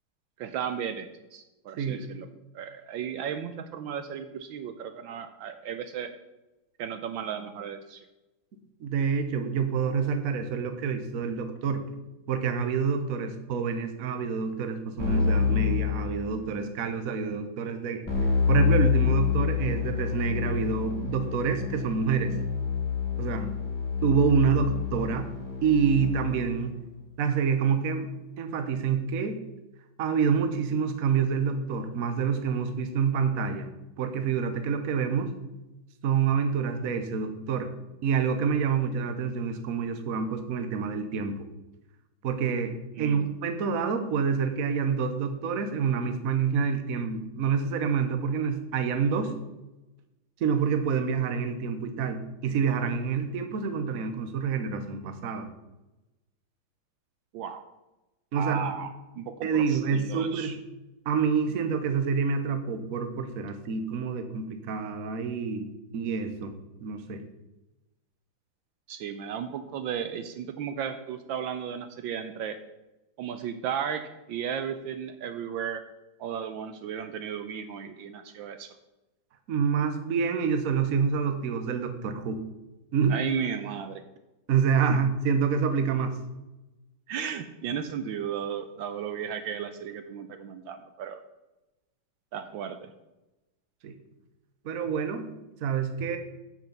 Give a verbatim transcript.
que estaban bien hechas, por así Sí, decirlo. Eh, hay, hay muchas formas de ser inclusivo y creo que no, hay, hay veces que no toman la mejor decisión. de hecho, yo puedo resaltar eso en lo que he visto del doctor, porque han habido doctores jóvenes, han habido doctores más o menos de edad media, ha habido doctores calvos, ha habido doctores de, por ejemplo, el último doctor es de tez negra, ha habido doctores que son mujeres. O sea, tuvo una doctora y también la serie como que enfatiza en que ha habido muchísimos cambios del doctor, más de los que hemos visto en pantalla, porque figúrate que lo que vemos son aventuras de ese doctor. Y algo que me llama mucho la atención es cómo ellos juegan pues con el tema del tiempo, porque en un Mm, momento dado puede ser que hayan dos doctores en una misma línea del tiempo, no necesariamente porque nes- hayan dos, sino porque pueden viajar en el tiempo y tal. Y si viajaran en el tiempo, se encontrarían con su regeneración pasada. wow. O sea, Ah, un poco te digo, es profundo súper... eso. A mí siento que esa serie me atrapó por, por ser así como de complicada y, y eso, no sé. Sí, me da un poco de... y siento como que tú estás hablando de una serie entre como si Dark y Everything Everywhere All at Once hubieran tenido un hijo y, y nació eso. Más bien ellos son los hijos adoptivos del Doctor Who. Ay, mi madre. O sea, siento que eso aplica más. Tiene sentido, dado, dado lo vieja que es la serie que tú me estás comentando, pero está fuerte. Sí. Pero bueno, ¿sabes qué?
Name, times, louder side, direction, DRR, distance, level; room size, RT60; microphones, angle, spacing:
voice 1, 0.4-2.3 2.5-6.1 6.8-8.0 43.0-43.3 57.3-57.6 58.4-58.9 59.1-60.6 68.9-72.6 73.2-75.8 76.2-78.7 83.1-84.0 87.1-91.2 92.3-92.9, right 8 dB, 75° right, 9 dB, 1.3 m, -35 dB
voice 2, 8.8-11.8 12.3-18.0 18.5-22.3 23.2-23.5 24.0-25.3 25.6-26.7 27.2-28.1 28.4-29.4 30.0-33.7 34.0-35.3 36.0-37.7 38.0-41.4 42.2-49.3 50.4-55.5 58.3-58.7 59.4-60.6 61.0-65.7 65.9-66.5 66.8-67.2 79.5-82.4 82.9-83.2 84.5-86.1 93.8-94.0 94.6-95.3 95.6-96.2, right 6 dB, 50° right, 7 dB, 1.1 m, -27 dB
Keyboard (musical), 15.0-16.7 18.1-26.4, left 6 dB, 10° left, 2.2 m, -28 dB
7.8 x 6.0 x 7.0 m, 1.0 s
omnidirectional pair, 2.3 m